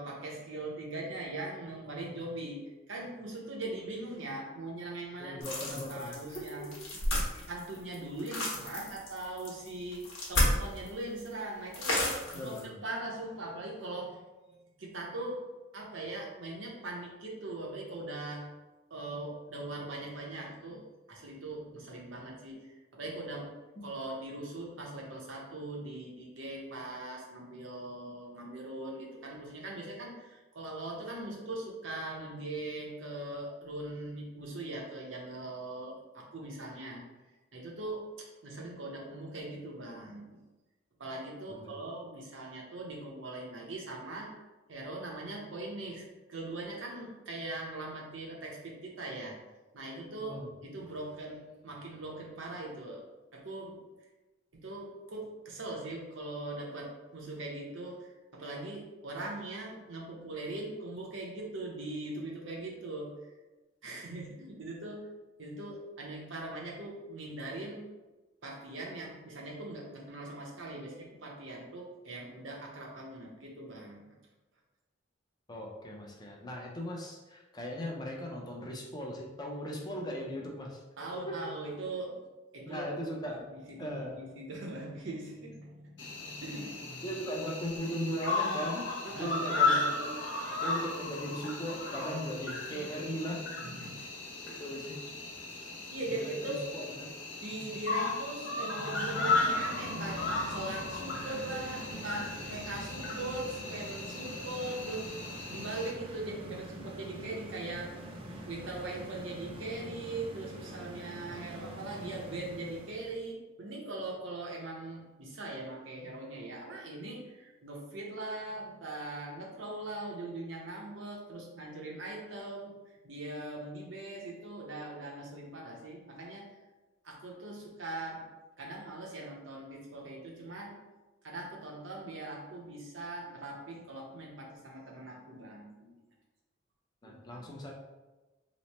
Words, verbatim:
pakai skill tiganya yang nemparin Jobi. Kan Kusu tuh jadi bingung ya, mau nyerang yang mana dulu, harus yang hantunya dulu yang diserang atau si tokohnya dulu yang diserang. Nah itu konflik parah sumpah, apalagi kalau kita tuh apa ya, mainnya panik gitu, apalagi kalau udah uh, udah war banyak-banyak tuh asli tuh ngeselin banget sih. Apalagi kalau udah kalau dirusut pas level satu di di geng pas ngambil ngambil rune gitu kan, musuhnya kan biasanya kan kalau awal tuh kan musuh tuh suka ngegeng ke rune musuh ya, ke jungle aku misalnya. Nah itu tuh ngeselin kalau udah combo kayak gitu bang. Apalagi tuh kalau misalnya tuh dikomboin lagi sama hero namanya Phoenix. Keduanya kan kayak ngelamatin attack speed kita ya. Nah itu tuh hmm. itu broken, makin broken parah itu. Aku itu kok kesel sih kalau dapat musuh kayak gitu, apalagi orang yang ngepopulerin combo kayak gitu di YouTube-YouTube kayak gitu. itu tuh itu tuh annoying parah, makanya aku ngindarin partian yang misalnya aku nggak nggak kenal sama sekali. Biasanya aku partian tuh yang udah akrab banget gitu bang. Oke mas ya. Nah itu mas kayaknya mereka nonton Rispol sih. Tahu Rispol gak yang di YouTube mas? Tahu tahu itu itu. Nah itu suka. Habis itu uh. habis itu habis. Dia suka ngelakuin video aneh kan. Dia suka jadi dia suka jadi support, kadang jadi carry lah. Itu sih. Iya jadi itu di di rank tuh emang entah selang support lah, entah P K support, Sparrow support, terus dibalik itu jadi Sparrow support jadi carry, kayak Winter Viper jadi carry, terus misalnya hero apa lagi ya, Band jadi carry. Mending kalau kalau emang bisa ya pakai hero-nya ya. Nah ini nge-feed lah, nge-throw lah, ujung-ujungnya ngambek, terus ngancurin item, dia nge-base, itu udah udah ngeselin parah sih. Makanya aku tuh suka kadang males ya nonton Rispol kayak itu, cuman kadang aku tonton biar aku bisa nerapin kalau aku main party sama temen aku bang. Nah langsung saya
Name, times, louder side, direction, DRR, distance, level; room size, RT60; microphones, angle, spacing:
voice 1, 0.0-2.6 2.9-5.4 5.7-6.7 7.2-10.0 10.3-12.5 12.8-14.2 14.8-15.4 15.7-18.5 18.9-20.8 21.1-23.5 23.8-37.0 37.5-40.4 41.0-44.4 44.7-46.0 46.3-49.4 49.7-50.4 50.6-53.0 53.3-53.8 54.5-63.1 63.8-65.0 65.4-67.8 68.4-74.0 81.0-82.2 82.5-82.9 83.3-87.0 89.0-89.7 92.7-92.8 93.6-94.1 95.9-96.7 97.4-105.1 105.5-108.1 108.5-126.5 127.0-128.2 128.6-130.8 131.2-136.0 137.0-137.6, right 2 dB, 85° right, -2 dB, 0.8 m, -41 dB
voice 2, 5.2-6.7 7.3-7.4 12.3-12.8 41.5-41.8 50.2-50.5 75.5-80.8 81.2-81.3 82.7-83.4 83.8-84.2 87.0-88.9 89.2-90.2 90.6-93.5 94.4-95.0 96.1-97.1 137.0-137.7, equal, 20° left, -1 dB, 0.6 m, -38 dB
sound 1, 5.4-10.9 11.2-11.3 11.7-12.6, left 1 dB, 85° left, 1.0 m, -32 dB
Cricket, 86.0-105.9, left 3 dB, 65° left, 0.6 m, -35 dB
sound 2, 98.7-113.2, right 1 dB, 30° right, 0.4 m, -45 dB
3.0 x 2.1 x 4.1 m, 1.1 s
head